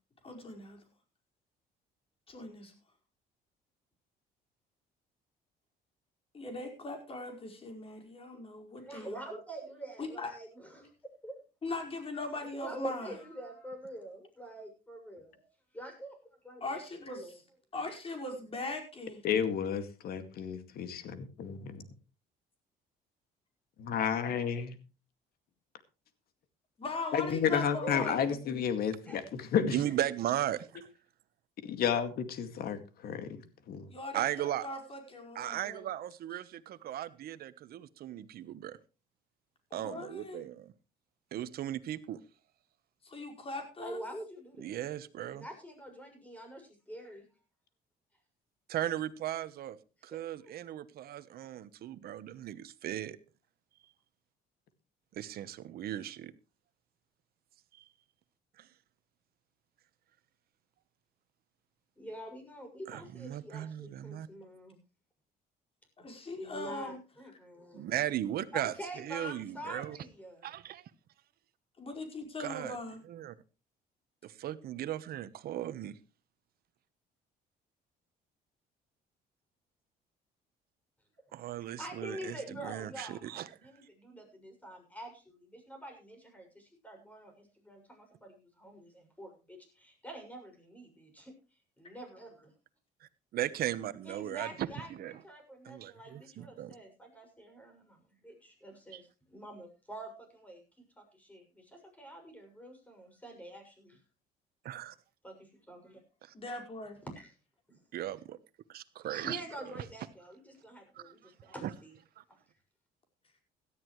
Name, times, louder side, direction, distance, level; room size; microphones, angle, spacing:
voice 1, 0.2-0.8 2.3-2.7 6.3-9.3 10.0-10.3 11.6-13.2 16.6-17.4 17.7-19.2 26.8-28.3 33.9-34.2 34.6-35.9 39.7-40.4 43.0-44.0 66.0-67.0 71.8-73.0 106.3-107.0, left 2 dB, 35° left, 5.2 m, -40 dB
voice 2, 8.8-10.9 11.2-11.3 12.5-15.5 15.7-16.1 16.4-16.8 17.1-17.3 27.8-28.1 29.1-29.2 29.8-29.9 43.8-44.8 45.3-47.2 50.1-50.5 62.0-64.8 66.4-67.9 68.5-70.5 81.8-91.3 91.8-92.5 94.0-98.0 98.2-100.6 101.0-104.0 105.2-105.3 105.7-106.0 107.1-107.3 107.7-107.8 109.1-111.9, right 1 dB, 10° left, 6.7 m, -46 dB
voice 3, 19.2-21.8 23.8-24.7 27.1-29.7 31.6-33.3 33.7-33.8, left 7 dB, 65° left, 2.2 m, -31 dB
voice 4, 29.6-30.8 34.1-34.7 35.3-38.8 39.7-40.7 41.3-42.2 44.6-45.5 48.7-49.8 50.0-53.2 55.1-56.3 57.8-57.9 58.6-58.7 62.9-64.3 67.7-70.0 70.4-70.9 72.4-72.8 73.0-73.3 74.2-76.0 81.3-83.6 93.0-95.2 95.6-96.8 98.9-99.0 104.6-104.9 106.2-106.3 107.9-108.4 108.7-109.8 110.9-111.3 111.6-111.7 112.2-112.3, right 12 dB, 65° right, 1.1 m, -37 dB
17.5 x 13.0 x 3.2 m
cardioid pair, 110°, 17 cm